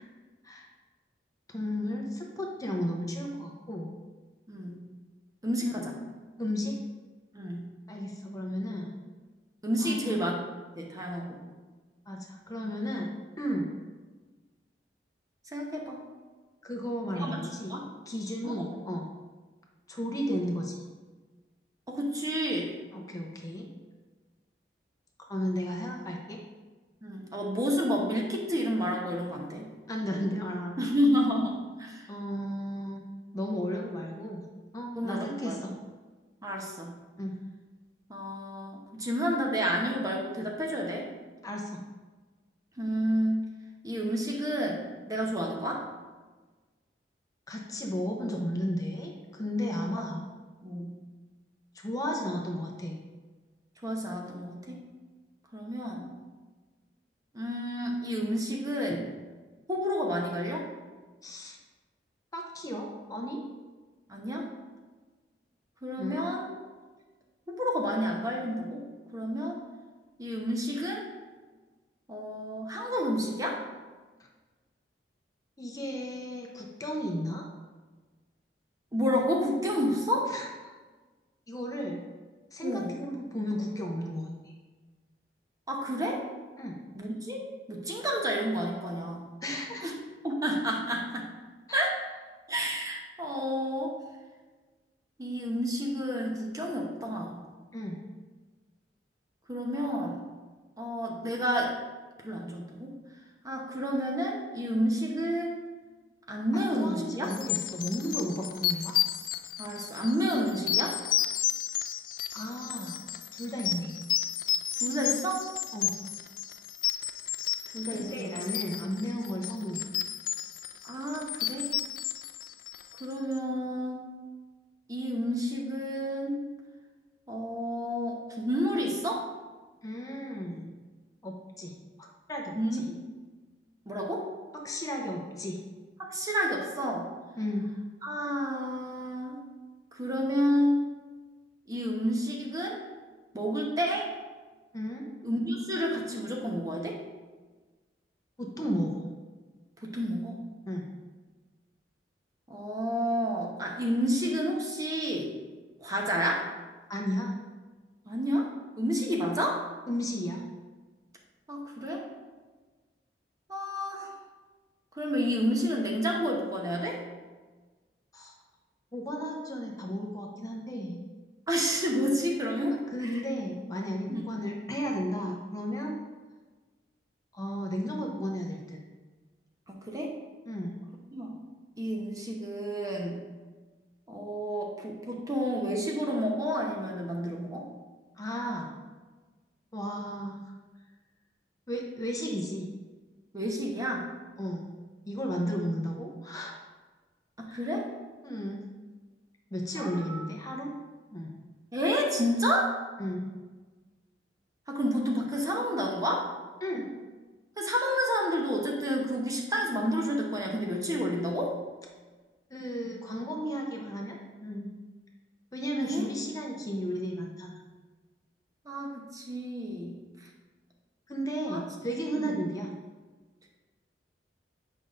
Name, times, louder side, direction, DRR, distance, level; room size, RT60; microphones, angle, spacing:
voice 1, 1.5-3.9 5.9-6.7 7.9-8.9 9.8-10.3 12.1-13.1 13.4-13.7 16.6-17.8 18.1-19.1 19.9-20.8 22.9-23.7 25.2-26.4 29.9-30.9 32.1-33.0 33.3-35.7 37.2-37.4 41.4-41.8 47.5-50.2 51.7-53.0 61.2-61.6 62.3-63.4 66.0-66.2 75.6-77.5 80.3-80.5 81.5-82.0 82.5-84.5 86.6-86.8 89.4-89.9 91.7-91.9 97.7-98.0 106.8-108.9 112.3-113.0 113.3-114.0 115.7-116.0 117.9-119.8 129.8-130.7 131.2-131.7 132.3-132.8 134.6-135.6 137.4-137.6 144.7-145.0 148.4-149.1 150.7-150.9 156.9-157.3 159.9-160.4 168.1-168.3 168.9-171.0 172.9-176.0 177.3-178.8 180.5-180.7 188.2-188.7 189.7-190.4 191.7-192.7 194.4-194.7 195.1-196.6 197.5-197.6 198.2-198.6 199.5-200.7 201.1-201.3 203.0-203.3 206.6-206.9 212.5-214.7 215.5-217.6 221.1-222.7, equal, 20° left, 0 dB, 0.7 m, -34 dB
voice 2, 4.5-4.8 5.4-5.9 7.3-7.7 9.6-10.3 10.8-11.3 15.5-16.0 17.1-17.4 17.7-17.8 18.4-18.5 21.9-22.7 27.0-29.7 30.8-32.1 35.0-35.6 36.4-37.0 38.1-41.1 42.8-43.4 43.8-45.8 50.0-50.1 50.6-50.9 53.8-54.8 55.5-56.1 57.3-59.1 59.7-60.7 64.1-64.5 65.8-66.5 67.5-68.8 69.1-69.6 70.2-71.1 72.1-73.6 78.9-80.3 82.6-83.0 85.7-86.2 86.9-89.2 89.8-89.9 90.2-91.3 91.7-91.9 92.5-93.9 95.2-97.4 99.5-100.2 100.8-101.7 102.2-102.9 103.4-105.6 106.3-107.3 109.6-111.0 114.8-115.4 117.7-118.4 120.8-121.7 123.0-124.1 124.9-126.4 127.3-129.3 132.5-133.0 133.9-134.3 136.0-137.1 138.0-139.4 139.9-140.9 141.7-142.8 143.3-144.1 145.2-147.0 149.8-150.4 152.5-155.3 155.8-156.5 158.0-158.5 158.8-159.6 161.5-162.0 163.5-164.1 165.0-167.0 171.5-172.8 174.1-174.3 179.7-180.1 181.1-181.4 181.8-183.2 184.1-187.7 193.3-194.1 197.4-197.9 199.8-200.2 201.7-202.8 204.7-206.3 207.6-211.5 215.8-216.1 218.7-220.0 221.5-221.6 222.2-222.3, equal, 20° right, 0 dB, 0.8 m, -30 dB
sound 1, 107.3-123.1, left 12 dB, 50° left, 0.3 m, -32 dB
8.2 x 5.3 x 2.5 m, 1.3 s
head